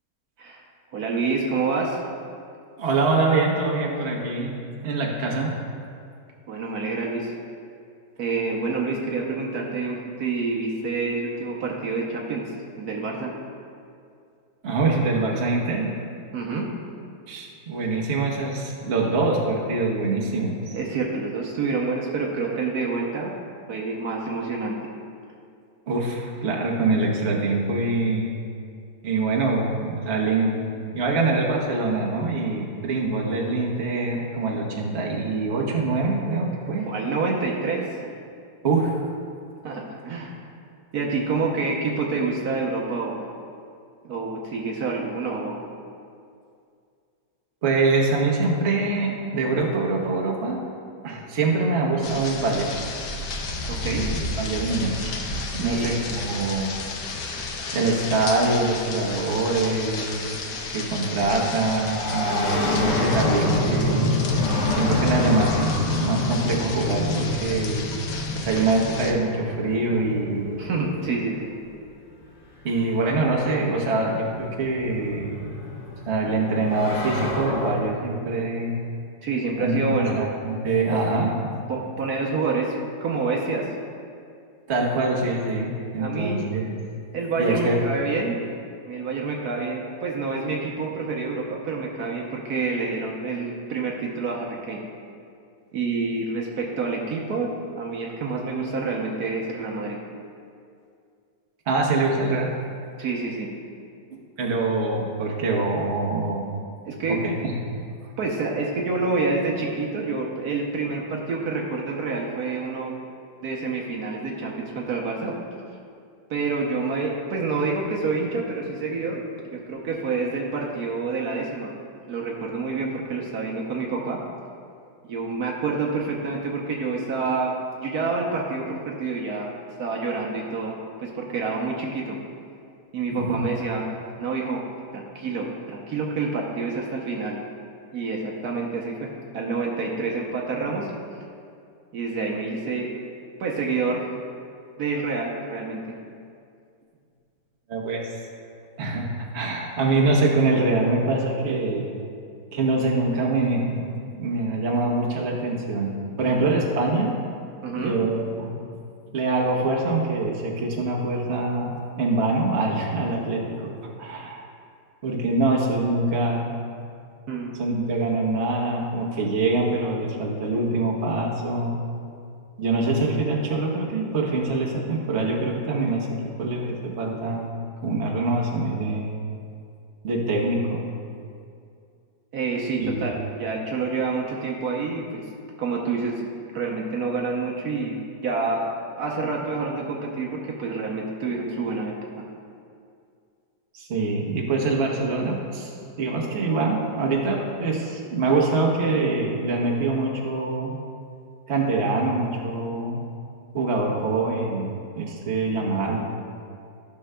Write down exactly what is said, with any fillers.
Hola Luis, ¿cómo vas? Hola, hola, bien, todo bien por aquí en la casa. Bueno, me alegra Luis. Eh, bueno Luis, quería preguntarte si viste el último partido de Champions del Barça. Uy, del Barça Inter. Ujú. Buenísimo esos, los dos partidos, buenísimos. Es cierto, los dos estuvieron buenos, pero creo que el de vuelta fue más emocionante. Uf, claro, con el extratiempo y, y bueno, o sea, el In- iba a ganar el Barcelona, ¿no? Y trin, gol del Inter como el ochenta y ocho, nueve, creo que fue. Fue al noventa y tres. Uf, ¿Y a ti como qué equipo te gusta de Europa o, o sigues a alguno? o- pues a mí siempre, de Europa, Europa, Europa, siempre me ha gustado el Bayern, Ok. el Bayern Múnich. No sé, Y como el estadio, los jugadores que contrata, como el juego que también. Siento que en Alemania es más complejo jugar porque pues, hay una época de mucho frío y, sí, sí, sí. y bueno, no sé, o sea, yo creo que o sea, el entrenador físico del Bayern siempre Sí, siempre ha como sido que bueno. está como que, ajá, Po- pone a los jugadores como bestias. tal cual, sí, sí. A mí Entonces, el y Bayern me usted, cae bien. A mí el Bayern me cae bien. Pues no es mi equipo preferido de Europa, pero me cae bien porque le dieron el primer título a Harry Kane. Y respecto al equipo, a mí el que más me gusta realmente es el Real Madrid. ah, sí le gusta el Real, Sí, sí, sí. pero ¿por qué? O, o, Es o que, qué? pues es que yo lo veía desde chiquito. Yo, el primer partido que recuerdo del Real fue uno de semifinales de Champions contra el Barça. Pero yo me, pues no digo que soy hincha, pero sí seguidor. Yo creo que fue desde el partido de la décima. Lo recuerdo muy bien porque lo estaba viendo con mi papá. Yo me acuerdo perfectamente porque yo estaba, yo ya daba el partido por perdido, ya estaba llorando y todo, pues porque era muy chiquito. Y mi papá me decía, no, hijo, tranquilo, tranquilo que el partido es hasta el final. Y exactamente así fue. Al noventa y tres empata Ramos y desde ahí me hice, pues, seguidor del Real, realmente. Ah, pues a mí no sé, con el Real me pasa que, que no sé, nunca me, me ha llamado mucho la atención. Por ejemplo, de España, Ujú. yo le hago fuerza, aunque sé que es una fuerza en vano al, al Atlético, porque no, esos nunca, Mm. esos nunca ganan nada, como que llegan, pero les falta el último paso. Yo no sé si al final Cholo creo que por fin sale esta temporada. Yo creo que también a ese equipo le hace falta como una renovación ahí de, de técnico. Eh, sí, Y total. Ya el Cholo lleva mucho tiempo ahí y pues como tú dices, realmente no ganan mucho y ya hace rato dejaron de competir porque pues realmente tuvieron su buena época. sí, y pues el Barcelona, pues digamos que igual, ahorita pues me ha gustado que le han metido mucho canterano, mucho jugador joven, este Yamal.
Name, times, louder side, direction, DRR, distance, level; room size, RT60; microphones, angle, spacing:
voice 1, 0.9-2.1 6.5-7.3 8.2-13.3 16.3-16.7 20.7-23.3 23.7-24.7 36.9-38.1 39.6-40.5 40.9-43.3 44.0-45.6 53.7-54.0 55.6-56.0 70.6-71.5 79.2-80.2 80.9-81.0 81.7-82.8 83.0-83.7 86.0-86.5 87.1-88.4 88.8-94.8 95.7-97.5 97.8-100.0 103.0-103.5 106.8-107.2 108.2-112.9 113.4-115.4 116.3-119.2 119.5-121.7 122.1-124.2 125.0-127.5 127.8-129.5 129.8-132.2 132.9-133.8 134.2-134.6 134.9-137.4 137.9-140.9 141.9-142.9 143.4-144.0 144.8-145.8 157.6-157.9 167.3-167.6 182.3-185.2 185.6-186.2 186.5-188.6 189.0-191.9, right 4 dB, 70° right, -2 dB, 1.3 m, -27 dB
voice 2, 2.8-4.6 4.8-5.5 14.6-15.9 17.3-20.7 25.9-28.4 29.0-36.9 38.6-39.0 47.6-50.6 51.0-52.7 53.9-55.2 55.5-56.7 57.7-64.2 64.7-67.9 68.3-70.5 72.6-75.3 76.1-78.7 79.6-81.5 84.7-86.7 87.4-87.8 101.7-102.5 104.1-106.5 107.1-107.5 133.1-133.4 147.7-148.0 148.8-151.9 152.5-157.2 157.8-158.6 159.1-163.7 164.0-164.4 165.0-166.5 167.6-171.8 172.6-177.5 177.8-179.1 180.0-180.8 182.7-183.1 193.7-200.8 201.5-203.0 203.5-206.0, right 3 dB, 45° right, -1 dB, 1.1 m, -24 dB
binaural rain in garden, 52.0-69.1, left 3 dB, 85° left, 1.4 m, -33 dB
sound 1, 61.0-71.6 72.8-72.9 74.0-77.7, left 2 dB, 45° left, 1.3 m, -27 dB
14.0 x 6.1 x 2.2 m, 2.3 s
omnidirectional pair, 1.8 m